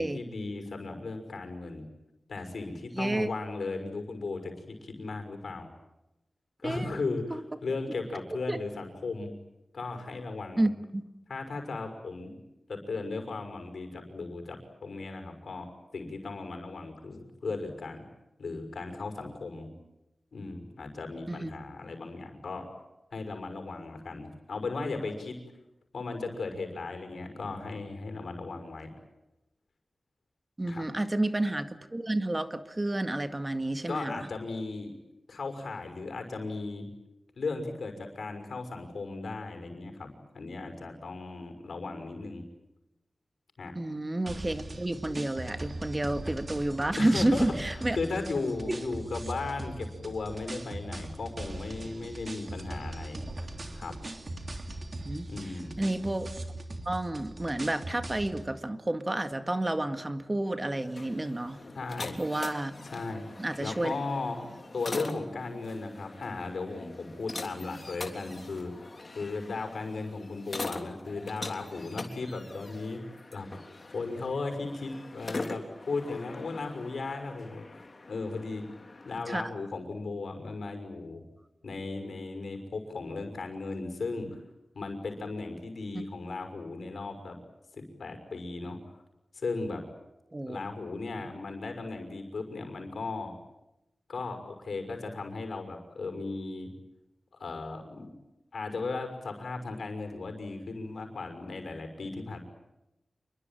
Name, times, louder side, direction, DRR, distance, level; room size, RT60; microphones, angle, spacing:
voice 1, 0.0-1.8 2.3-5.7 6.6-9.3 9.7-10.7 11.3-12.4 12.7-18.0 18.4-19.7 20.3-22.7 23.1-25.4 25.9-28.9 30.6-30.8 33.9-35.0 35.3-36.9 37.3-42.4 43.6-43.7 47.0-53.2 53.7-53.9 55.3-55.8 61.6-62.2 62.8-63.2 63.6-64.4 64.7-68.9 69.1-73.0 73.3-73.5 73.8-78.6 79.0-81.2 81.6-84.4 84.7-87.4 87.7-88.8 89.3-89.8 90.5-93.3 94.1-96.7 97.4-98.1 98.5-102.4, left 3 dB, 90° left, 6 dB, 6.1 m, -36 dB
voice 2, 2.9-3.3 6.6-7.0 7.3-7.4 8.5-8.6 10.6-11.0 21.3-21.5 30.6-34.3 43.7-48.0 48.7-48.8 55.1-55.3 55.8-56.3 56.9-61.6 62.2-62.7 63.4-63.9 79.3-79.5 90.3-90.6, right 1 dB, 25° right, 9 dB, 1.9 m, -30 dB
sound 1, 44.3-58.5, right 1 dB, 45° right, 3.2 m, -40 dB
sound 2, 60.7-79.2, left 2 dB, 45° left, 3.5 m, -42 dB
28.5 x 22.5 x 9.2 m, 0.92 s
wide cardioid pair, 85°, 0 cm